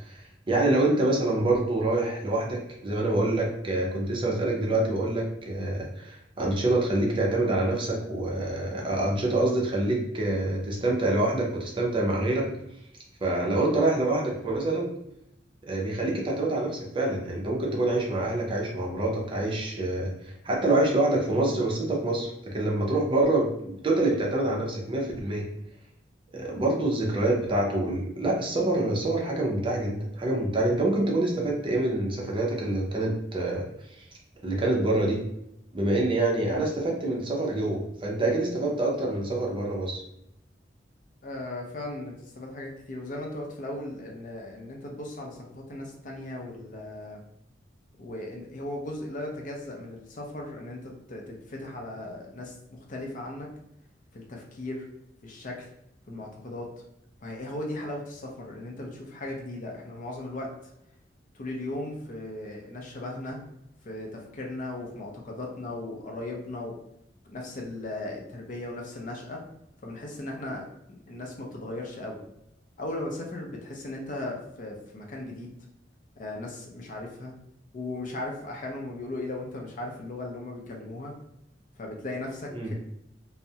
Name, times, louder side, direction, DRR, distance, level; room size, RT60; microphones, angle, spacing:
voice 1, 0.1-12.5 13.2-14.9 15.7-25.4 26.3-33.7 34.4-35.2 35.7-40.0 82.6-82.7, right 2 dB, 30° right, -2 dB, 0.5 m, -26 dB
voice 2, 41.2-47.2 48.0-53.5 54.1-54.9 55.2-55.7 56.1-56.7 57.2-60.5 61.3-63.4 63.8-66.7 67.2-69.4 69.8-70.6 71.1-72.2 72.8-75.5 76.2-77.3 77.7-81.1 81.8-82.7, left 2 dB, 45° left, 0 dB, 0.5 m, -37 dB
2.3 x 2.0 x 2.7 m, 0.78 s
head